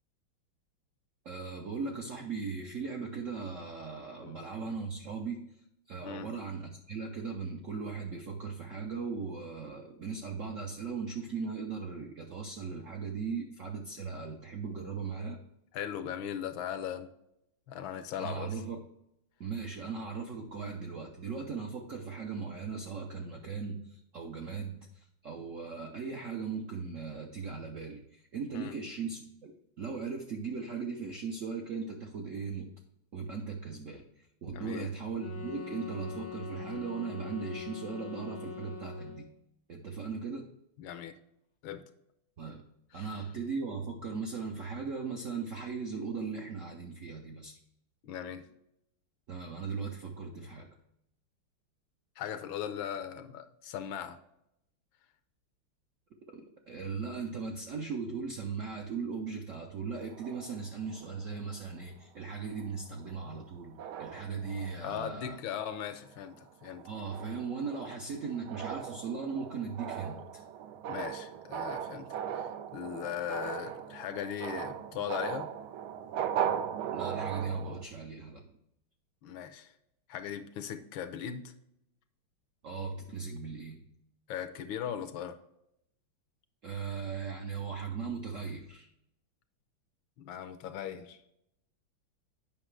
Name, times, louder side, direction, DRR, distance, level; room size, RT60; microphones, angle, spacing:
voice 1, 1.2-5.6 5.9-15.4 18.1-18.8 19.4-32.7 33.1-39.3 39.7-40.5 42.4-42.6 42.9-47.6 49.3-50.7 56.3-56.4 56.7-65.4 66.9-70.4 76.9-78.5 82.6-83.9 86.6-88.9, right 5 dB, 65° right, 1 dB, 0.8 m, -38 dB
voice 2, 15.7-17.1 17.7-18.5 28.5-28.8 34.5-34.9 40.8-41.2 41.6-41.8 42.9-43.2 48.0-48.5 52.2-54.2 64.8-66.9 70.9-75.5 79.2-79.7 80.1-81.5 84.3-85.4 90.2-91.2, left 9 dB, 75° left, 10 dB, 1.4 m, -39 dB
sound 1, 35.2-39.4, left 7 dB, 55° left, 0.6 m, -43 dB
sound 2, 60.0-61.8 62.5-62.7 63.0-63.4 63.8-65.1 65.5-65.8 66.3-77.8, right 9 dB, 90° right, 1.5 m, -38 dB
8.7 x 5.7 x 3.2 m, 0.78 s
omnidirectional pair, 2.3 m